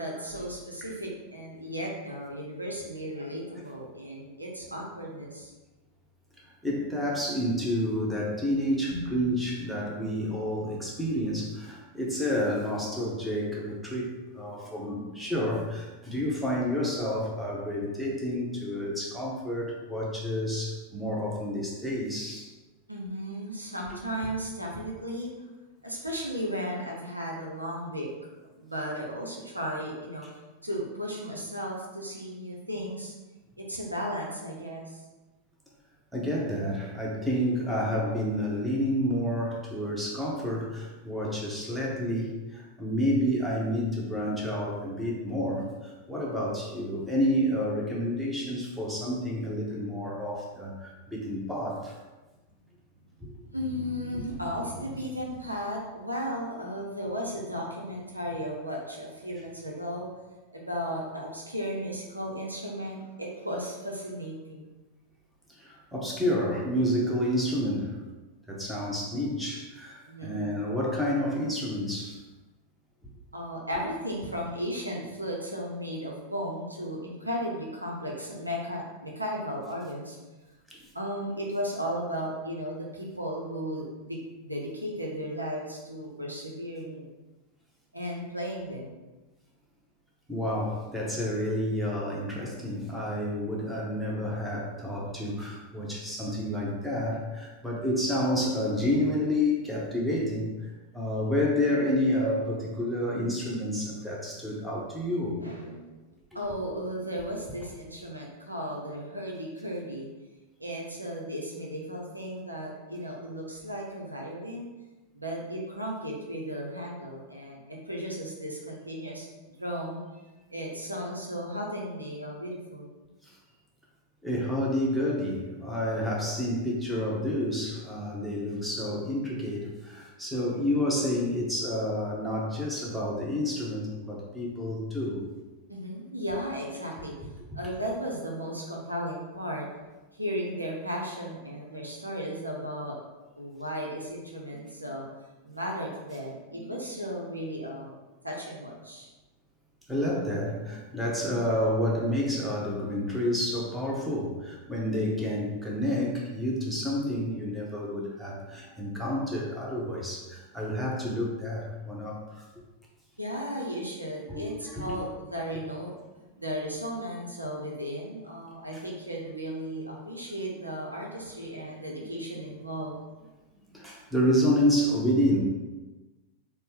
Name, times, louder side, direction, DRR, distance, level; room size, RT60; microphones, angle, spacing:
voice 1, 0.0-5.5 8.9-9.0 16.1-16.4 22.9-25.3 25.8-28.1 28.6-30.3 30.6-33.1 33.6-35.0 53.5-60.1 60.5-64.7 70.1-70.4 73.3-80.2 80.9-87.1 87.9-88.9 104.8-105.0 105.4-105.9 106.3-110.1 110.6-114.7 115.1-119.3 119.6-120.0 120.5-122.9 135.7-137.1 137.5-139.6 140.1-143.0 143.3-145.0 145.4-147.9 148.2-149.1 163.2-165.9 166.4-173.0, equal, 85° right, -1 dB, 0.6 m, -35 dB
voice 2, 6.6-22.5 36.1-52.0 53.2-53.3 65.6-68.0 68.5-72.2 80.7-80.9 90.3-105.4 123.2-123.3 124.2-135.2 137.6-137.7 144.5-144.6 146.5-146.6 149.9-162.5 164.3-165.1 173.7-175.4, left 1 dB, 5° right, -4 dB, 0.9 m, -29 dB
4.1 x 2.0 x 3.6 m, 1.1 s
figure-of-eight pair, 90°, 0 cm